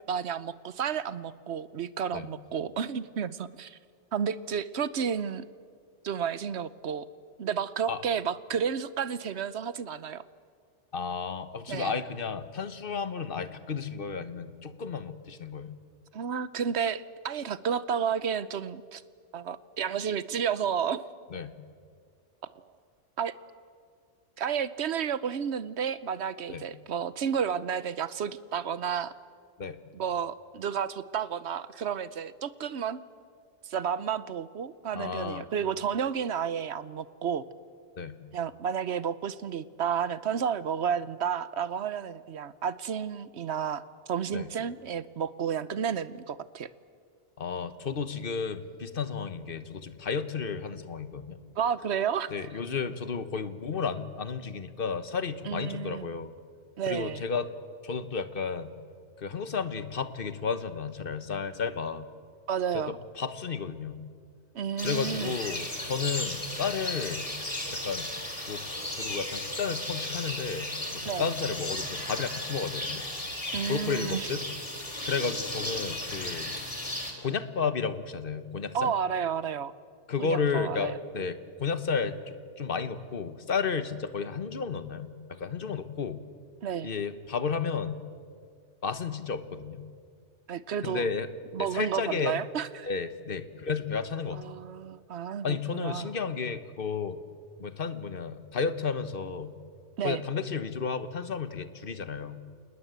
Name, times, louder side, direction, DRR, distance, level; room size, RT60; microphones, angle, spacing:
voice 1, 0.1-3.8 4.1-5.4 6.0-7.1 7.4-10.2 11.7-12.0 16.1-19.0 19.3-21.1 23.2-23.3 24.4-29.1 29.9-33.0 33.7-37.4 38.3-43.8 44.1-46.7 51.6-52.3 55.4-56.1 56.8-57.2 62.5-63.0 64.5-65.4 71.0-71.3 73.5-74.4 78.7-79.7 80.2-81.0 86.6-86.9 90.5-91.0 91.5-92.9 94.3-96.1 100.0-100.2, right 7 dB, 65° right, 16 dB, 1.1 m, -31 dB
voice 2, 10.9-15.7 21.3-21.5 26.5-26.7 29.6-29.8 34.9-35.5 38.0-38.2 44.3-44.5 47.4-51.4 52.3-56.3 56.9-57.5 57.8-58.7 59.2-62.1 62.7-64.1 64.8-67.3 67.7-68.1 68.5-68.6 69.0-73.0 73.7-74.4 75.0-76.5 77.2-78.9 80.1-86.2 86.8-88.0 88.8-89.9 90.8-91.3 91.6-92.4 92.8-94.4 95.4-97.2 97.6-99.5 100.0-102.4, left 5 dB, 50° left, 12 dB, 1.3 m, -32 dB
sound 1, 64.8-77.1, left 1 dB, 30° left, 3.3 m, -35 dB
27.5 x 20.0 x 8.2 m, 2.1 s
omnidirectional pair, 1.2 m